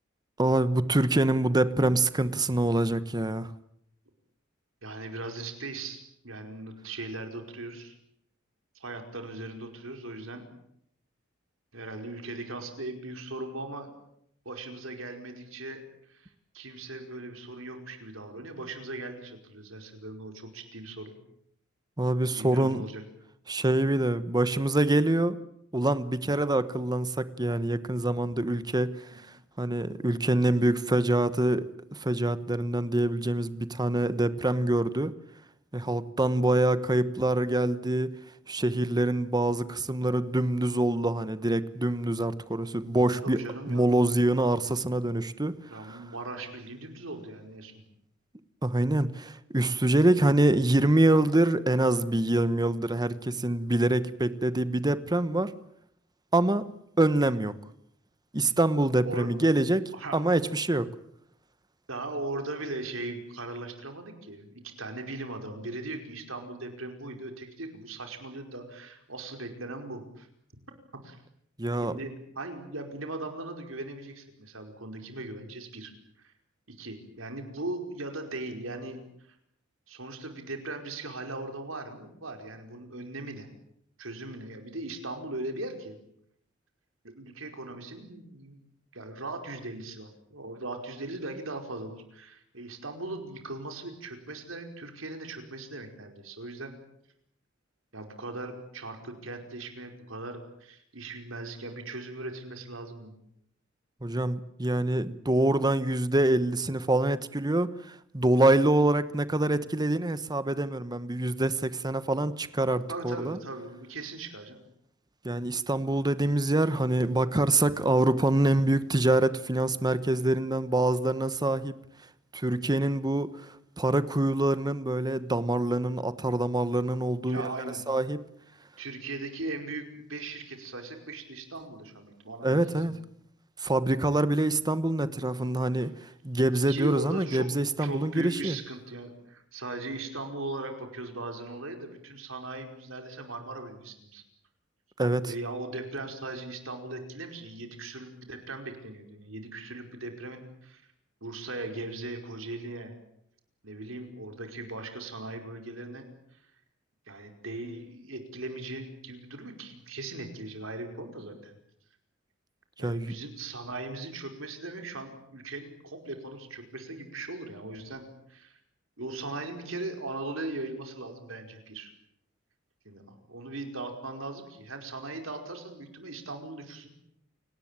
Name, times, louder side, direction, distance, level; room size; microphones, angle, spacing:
voice 1, 0.4-3.5 22.0-22.8 23.5-25.4 25.7-29.2 29.6-35.1 35.7-38.1 38.5-45.5 45.8-46.0 48.6-55.5 56.3-56.7 57.0-57.5 58.3-59.8 60.1-60.9 71.6-72.0 104.0-113.4 115.2-121.7 122.3-127.5 127.9-128.2 132.4-132.9 133.6-138.6 145.0-145.3 162.8-163.1, right 1 dB, 20° right, 1.2 m, -25 dB
voice 2, 4.8-7.9 8.7-10.5 11.7-13.9 14.4-15.8 16.1-21.1 22.4-23.0 29.2-29.3 43.2-44.1 45.7-47.7 59.0-59.3 59.9-60.4 61.9-70.3 71.0-71.2 71.8-75.9 76.2-76.3 76.7-79.0 79.9-83.5 84.0-86.0 87.0-88.6 88.9-96.7 97.9-103.2 112.9-114.6 127.2-127.8 128.8-133.0 135.8-135.9 136.7-137.5 137.8-144.2 145.3-150.8 151.2-153.0 153.6-156.0 156.3-156.4 157.1-161.6 162.8-168.6 169.0-171.9 172.8-176.9, right 2 dB, 85° right, 5.1 m, -39 dB
29.0 x 18.5 x 9.0 m
head